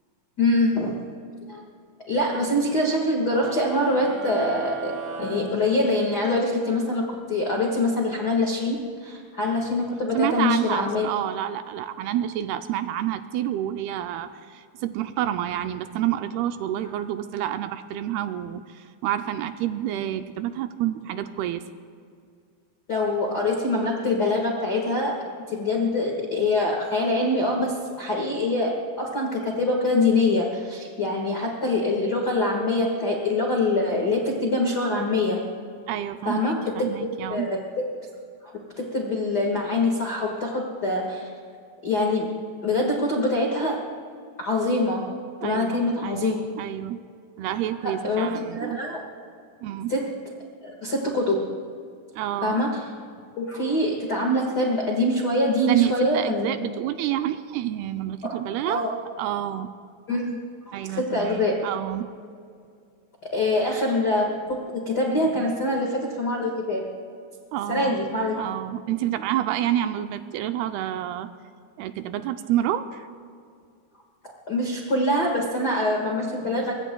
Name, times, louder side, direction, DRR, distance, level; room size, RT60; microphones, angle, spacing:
voice 1, 0.4-1.0 1.5-1.6 2.1-4.9 5.2-11.1 22.9-25.2 25.5-35.4 36.2-36.6 37.3-37.6 38.9-41.3 41.8-42.4 42.6-43.8 44.4-45.1 45.4-46.4 47.8-49.0 49.9-50.0 50.6-51.5 52.4-52.9 53.4-56.6 58.2-58.9 60.1-60.4 60.7-61.6 63.3-66.8 67.7-68.4 74.5-76.7, left 2 dB, 65° left, -1 dB, 0.9 m, -24 dB
sound 1, 3.2-6.2, right 5 dB, 60° right, 3.8 m, -36 dB
voice 2, 10.1-21.6 35.9-37.5 45.4-47.0 47.4-48.8 49.6-49.9 52.2-52.6 55.7-58.8 59.2-59.7 60.7-62.1 67.5-68.0 68.4-71.3 71.8-73.1, right 12 dB, 85° right, 8 dB, 2.4 m, -28 dB
24.5 x 22.5 x 2.3 m, 2.3 s
omnidirectional pair, 4.7 m